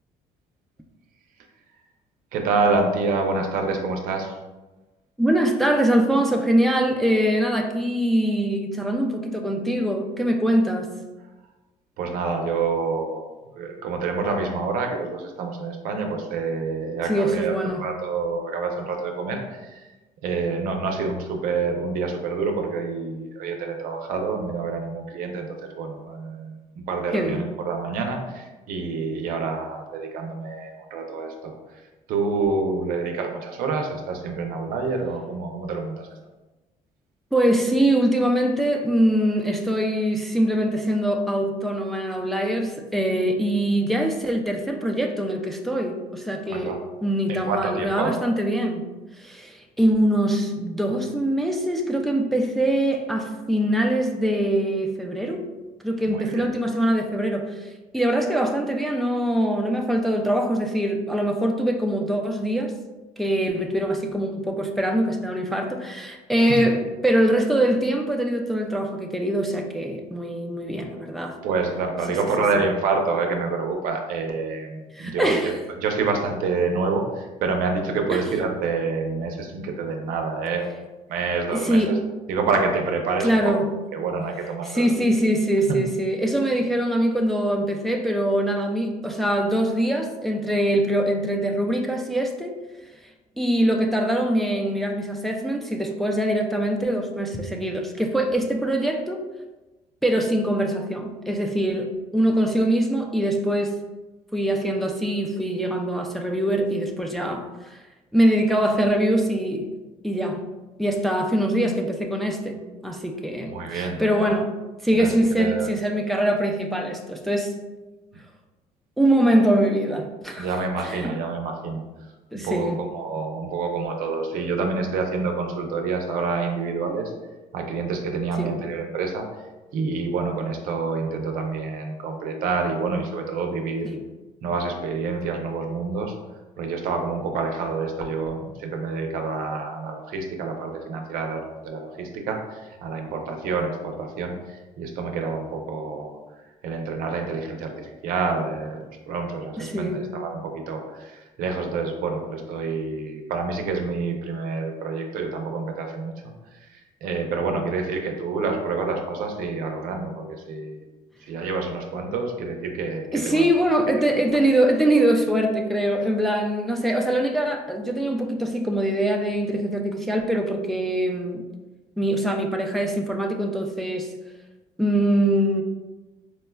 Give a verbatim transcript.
¿Qué tal, Antía? Buenas tardes, ¿cómo estás? Buenas tardes, Alfonso. Genial. Eh, nada, aquí charlando un poquito contigo. ¿Qué me cuentas? Pues nada, yo, eh, como tenemos la misma hora, que los dos estamos en España, pues eh, Sí, eso acabé es hace un bueno. rato, acabé hace un rato de comer. Eh, no, no ha sido un, súper- un día súper duro porque hoy, hoy he teletrabajado, no he ido a ver a ningún cliente, entonces, bueno, eh, un par de Qué reuniones bien. por la mañana y, y ahora dedicándome un rato a esto. ¿Tú le dedicas muchas horas? ¿Estás siempre en Outlier o cómo, cómo te lo montas esto? Pues sí, últimamente mm, estoy simplemente siendo autónoma en Outliers eh, y ya es el tercer proyecto en el que estoy. O sea Anda. que ni ¿En tan cuánto mal. Me va tiempo? bastante bien. En unos dos meses, creo que empecé a finales de febrero. Creo que Muy empecé la última bien. semana de febrero. Y la verdad es que bastante bien, no, no me ha faltado el trabajo. Es decir, a lo mejor tuve como dos días que me tuvieron así como un poco esperando, que se me da un infarto. Eh, pero el resto del tiempo he tenido todo el trabajo que he querido, o sea que muy, muy bien, la verdad. Pues lo, lo Sí, digo sí, por sí, lo del sí. infarto, eh, que me preocupa. Eh, yo, yo, yo soy bastante nuevo, pero me han dicho que puedes tirarte meses sin que te den nada, ¿eh? Un mes, dos meses. Sí, Digo para que te prepares un poco, claro. que bueno, no hay que Sí, tomártelo sí, sí, sí, sí, sí. Eso me dijeron a mí cuando empecé, pero nada, a mí, o sea, dos días entre el, pro- entre el de rúbricas y este, y lo que tardaron en mirar mis assessments y después ya directamente dos meses seguidos, que fue este proyecto, pero sin conversación. Es decir, uno consigo mismo y después fui haciendo así y fui llegando a ser reviewer y después ya me dedicaba a hacer reviews y, y ya. Y hasta hace unos días que empecé con este. Así que, muy bien. pero bueno, sigue sin Así que ser, sin ser mi carrera principal esto. Esto es un momento de mi vida. ya me imagino, ya me imagino. Un poco Sí. como, un poco como todos. Sí, yo también estoy haciendo consultorías ahora individuales a clientes que tenía mi Sí. anterior empresa y bueno, con esto intento también completar y bueno, y sobre todo vivir Sí. nuevas experiencias, nuevos mundos, porque yo estaba como un poco alejado de esto. Yo siempre me he dedicado a la logística, a la parte financiera de la, de la logística, a la importación, exportación y esto me quedaba un poco el entrenar la inteligencia artificial, eh, los prompts, los assessment, Sí. estaba un poquito lejos. Entonces, bueno, pues estoy, para mí sí que es mi primer proyecto, yo tampoco empecé hace mucho. Eh, pero bueno, quiere decir que tú las pruebas las pasas y a lo grande, porque si, si ya llevas unos cuantos, quiere decir que, que te va Sí, bien. bueno, he, te- he tenido, he tenido suerte, creo. En plan, no sé, o sea, la única, yo tenía un poquito así como de idea de inteligencia artificial, pero porque mm, mi, o sea, mi pareja es informático, entonces mm,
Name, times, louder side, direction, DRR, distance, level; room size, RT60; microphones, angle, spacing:
voice 1, 2.3-4.3 12.0-13.2 13.5-19.8 20.2-31.6 32.1-36.1 46.5-46.8 47.3-48.1 56.1-56.4 66.4-66.6 71.4-75.5 75.8-80.7 81.1-81.9 82.3-83.6 83.9-84.9 85.7-85.8 113.5-114.3 114.9-115.7 120.4-121.8 122.3-127.1 127.5-129.3 129.7-133.9 134.4-136.1 136.6-146.2 146.6-156.1 156.7-160.8 161.2-163.5, right 4 dB, 75° right, 3 dB, 0.5 m, -27 dB
voice 2, 5.2-11.0 17.1-17.9 27.1-27.4 37.3-48.8 49.2-55.5 55.8-62.7 63.2-71.4 72.1-72.7 74.9-75.5 78.1-78.3 81.5-82.0 83.2-83.7 84.6-92.5 93.4-99.2 100.0-103.9 104.3-107.8 108.1-109.7 110.0-110.4 110.8-114.5 114.8-117.6 119.0-120.5 120.8-121.1 122.3-122.8 128.4-128.6 133.8-134.0 149.6-150.2 163.1-171.5 172.0-174.1 174.8-175.6, right 1 dB, ahead, 1 dB, 0.3 m, -23 dB
4.2 x 2.1 x 2.2 m, 1.1 s
supercardioid pair, 85°, 15 cm